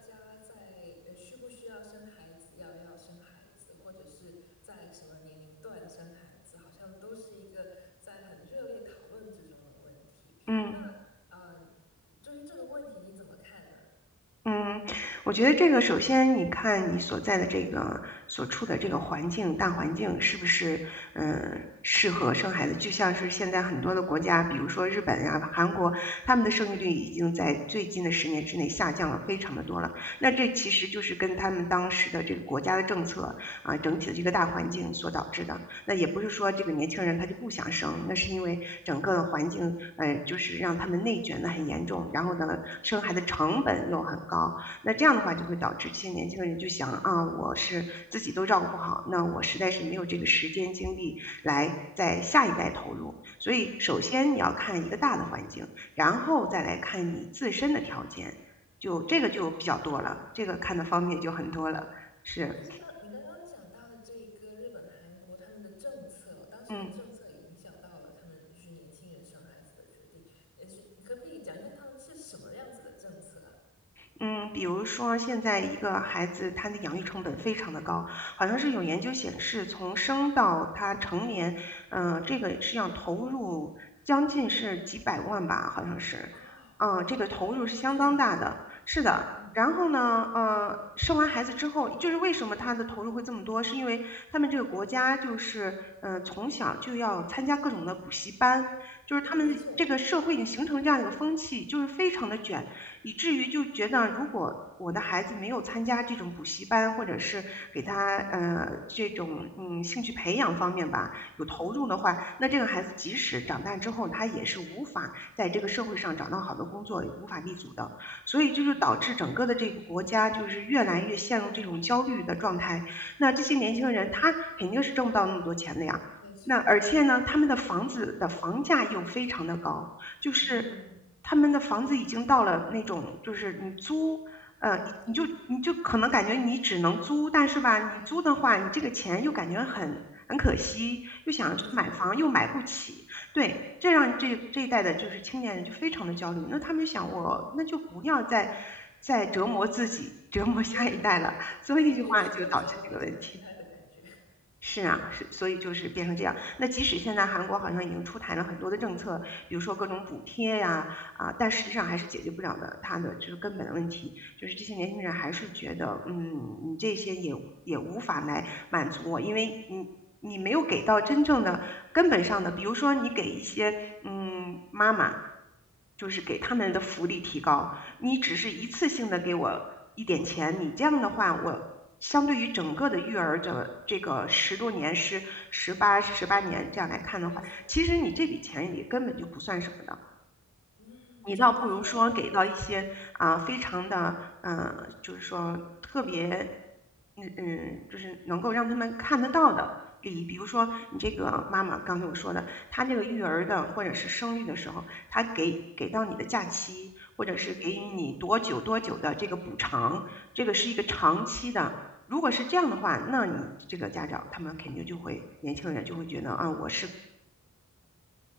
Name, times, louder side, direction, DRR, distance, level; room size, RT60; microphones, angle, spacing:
voice 1, 0.0-11.0 11.3-11.7 12.1-13.9 23.7-24.0 30.5-30.7 42.5-43.0 59.2-59.5 61.1-61.2 62.6-73.5 86.3-86.8 87.7-88.3 89.3-89.6 99.2-99.8 111.5-112.0 118.7-118.9 126.2-126.7 130.4-131.1 135.0-135.2 137.9-138.1 141.6-142.5 150.7-151.1 151.8-154.2 161.5-161.9 173.4-173.6 187.3-187.9 190.8-192.7 207.5-208.1 212.6-212.7, left 2 dB, 85° left, 5 dB, 7.1 m, -46 dB
voice 2, 10.5-10.8 14.4-51.7 52.0-58.3 58.8-62.5 66.7-66.9 74.2-86.3 86.8-88.5 88.9-89.2 89.5-99.6 99.9-104.5 104.8-126.0 126.5-130.6 131.2-143.5 143.8-152.6 152.9-153.3 154.6-169.9 170.2-175.1 176.0-179.6 180.0-181.6 182.0-190.0 191.2-196.5 197.2-199.7 200.0-211.7 212.1-216.9, left 1 dB, 10° left, 6 dB, 2.3 m, -29 dB
26.0 x 20.0 x 8.1 m, 0.83 s
head